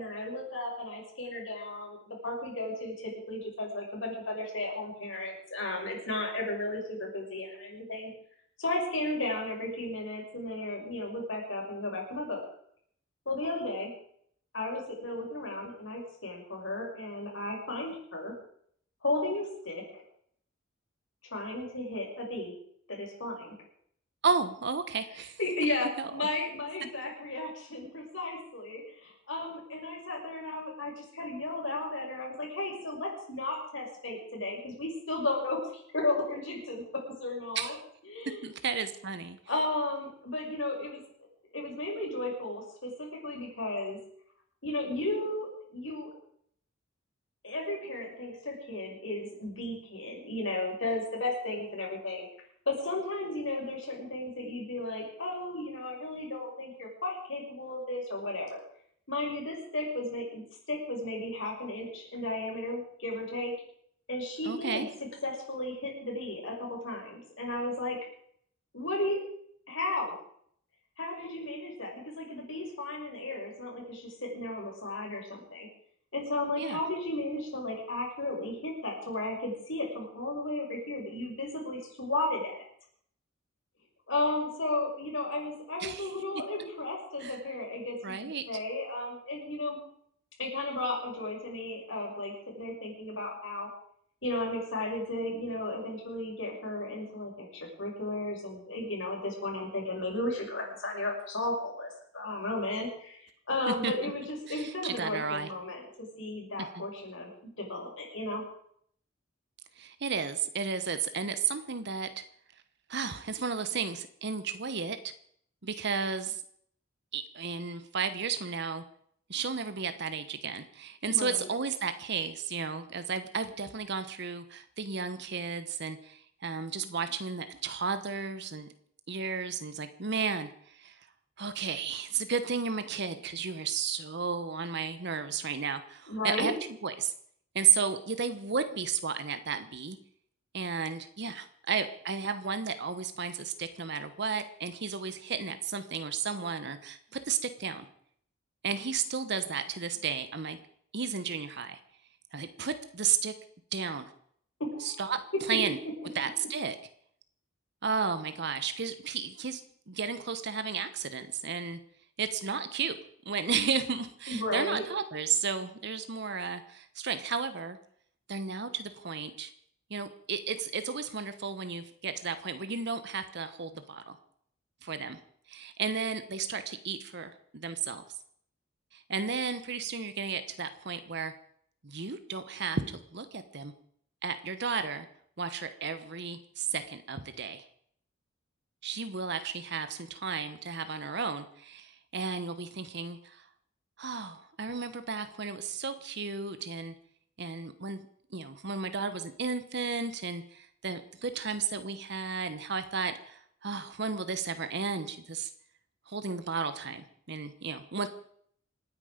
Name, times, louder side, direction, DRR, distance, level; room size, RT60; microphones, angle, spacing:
voice 1, 0.0-2.0 2.2-8.1 8.6-12.4 13.3-13.9 14.5-18.3 19.0-20.0 21.3-22.5 22.9-23.5 25.4-35.6 35.9-37.8 38.0-38.4 39.5-41.0 41.5-44.0 44.6-46.1 47.4-52.3 52.7-58.6 59.1-60.4 60.7-63.5 64.1-64.9 65.2-68.0 68.7-69.2 69.7-70.1 71.0-75.7 76.1-82.6 84.1-89.8 90.4-93.7 94.2-104.2 104.5-107.3 107.6-108.4 121.1-121.5 136.1-136.5 154.6-155.1 164.3-164.9, left 2 dB, 80° left, 0 dB, 6.2 m, -34 dB
voice 2, 24.2-25.4 25.8-26.3 37.5-37.8 38.4-39.4 64.4-64.9 76.6-76.8 85.8-86.1 87.2-87.4 88.0-88.4 103.7-103.9 104.5-105.5 106.7-106.8 109.8-112.2 112.9-115.0 115.6-116.4 117.1-118.8 119.3-128.7 129.1-130.9 131.4-136.6 136.8-137.1 137.5-140.0 140.5-147.9 148.6-150.6 150.9-151.8 152.3-153.3 153.7-154.1 154.8-155.2 155.5-155.8 156.1-156.8 157.8-159.6 159.9-161.8 162.2-163.0 163.2-167.8 168.3-169.5 169.9-174.2 174.8-175.2 175.5-178.0 178.9-181.3 181.8-183.7 184.2-185.1 185.4-187.6 188.8-193.4 194.0-196.9 197.4-198.0 198.3-205.5 206.1-208.1, right 6 dB, 60° right, 11 dB, 1.1 m, -33 dB
27.5 x 9.7 x 5.1 m, 0.64 s
head